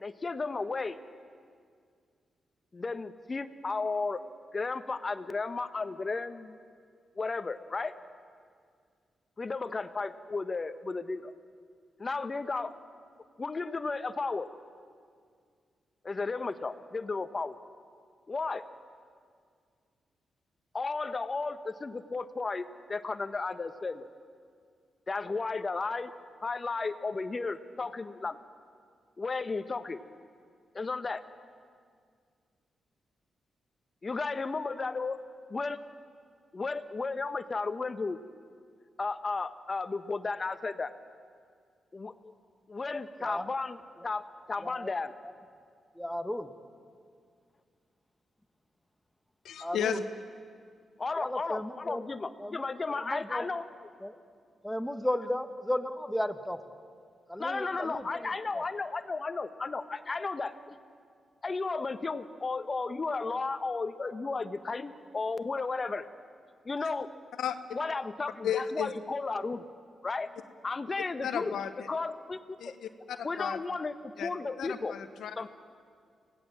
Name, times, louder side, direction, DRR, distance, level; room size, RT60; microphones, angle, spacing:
voice 1, 0.0-1.0 2.7-4.2 4.5-6.6 7.1-7.9 9.4-11.3 12.0-12.7 13.4-14.5 16.0-17.5 18.3-18.6 20.7-24.1 25.1-26.1 26.4-28.4 29.2-30.0 30.7-31.2 34.0-35.2 35.5-35.8 36.5-38.2 39.0-40.9 41.9-42.3 42.7-45.1 51.0-53.7 57.4-60.8 61.4-66.1 66.6-67.1 67.7-69.6 70.0-70.3 70.6-71.5 71.9-72.7 73.2-74.9 75.4-75.5, left 3 dB, 40° left, 11 dB, 1.2 m, -34 dB
voice 2, 46.0-46.5 49.6-50.0 51.2-52.0 52.4-52.5 53.1-53.4 54.0-54.1 54.6-56.6 57.3-58.0, left 1 dB, 5° left, 8 dB, 1.7 m, -34 dB
voice 3, 49.4-50.0 67.4-67.5 68.4-68.9 71.2-71.9 72.6-73.6 74.2-74.3 74.6-75.5, left 9 dB, 80° left, 10 dB, 1.1 m, -34 dB
26.0 x 17.5 x 7.4 m, 2.1 s
supercardioid pair, 50°, 0 cm